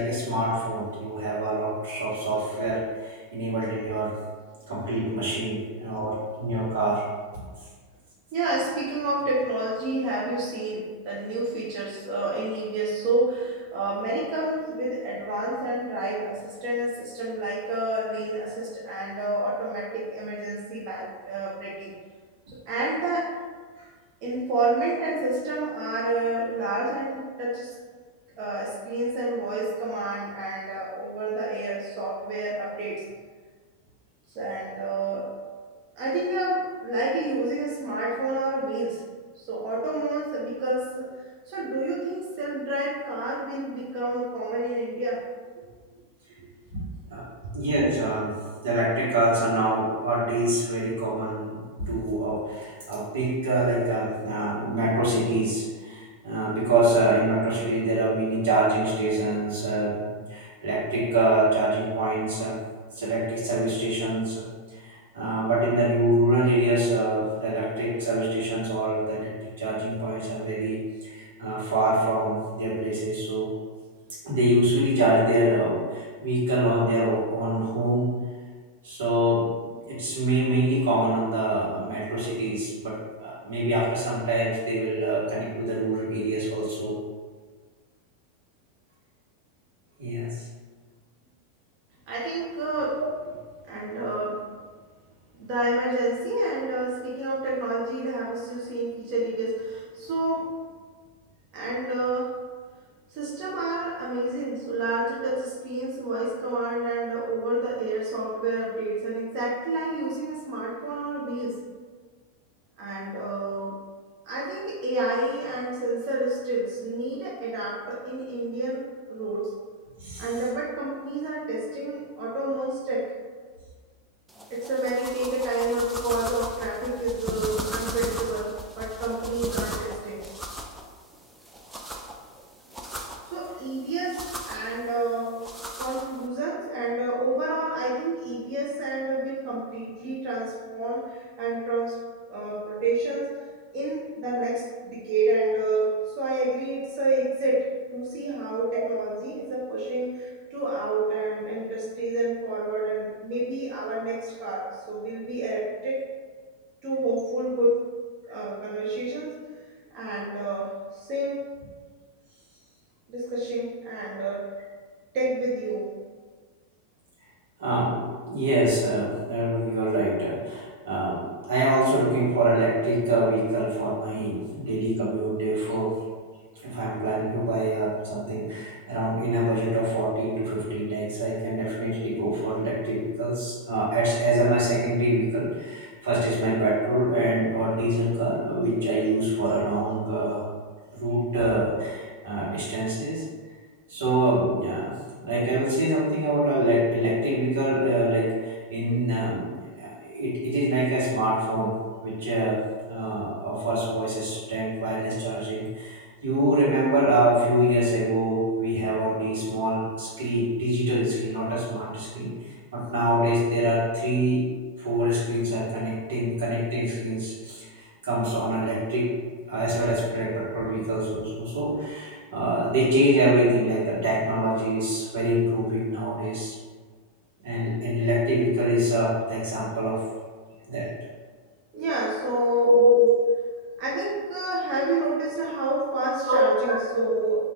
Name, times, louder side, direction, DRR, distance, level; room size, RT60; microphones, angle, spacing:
voice 1, 0.0-4.1 4.7-7.0 46.7-46.8 47.1-47.2 47.5-48.3 48.6-62.5 62.9-64.4 64.8-69.3 69.6-73.5 74.2-78.1 78.8-79.5 79.9-87.0 90.0-90.3 93.0-93.1 120.0-120.2 167.6-175.9 176.6-190.4 190.9-193.2 193.9-195.0 195.2-201.7 202.0-202.6 202.9-212.3 212.7-214.4 214.8-217.7 218.0-219.1 219.5-226.5 227.4-230.0 230.7-230.9 232.6-233.0 236.3-237.0, right 1 dB, 80° right, -7 dB, 1.2 m, -25 dB
voice 2, 8.3-21.9 22.7-23.3 24.2-27.7 28.4-33.1 34.3-35.3 36.0-39.0 39.4-41.1 41.5-45.2 46.4-46.5 92.1-93.0 93.7-94.4 95.3-100.5 101.5-102.3 103.1-111.6 112.8-113.8 114.3-119.5 120.2-123.1 124.5-130.4 133.2-135.4 135.8-142.0 142.3-143.3 143.7-147.7 147.9-156.0 156.8-157.8 158.3-159.3 159.9-161.4 163.1-164.4 165.1-165.9 231.7-232.7 233.8-237.4, right 2 dB, 50° right, -7 dB, 0.6 m, -29 dB
sound 1, 124.3-136.3, equal, 5° right, 0.3 m, -38 dB
2.4 x 2.3 x 3.3 m, 1.5 s
hypercardioid pair, 110°, 0 cm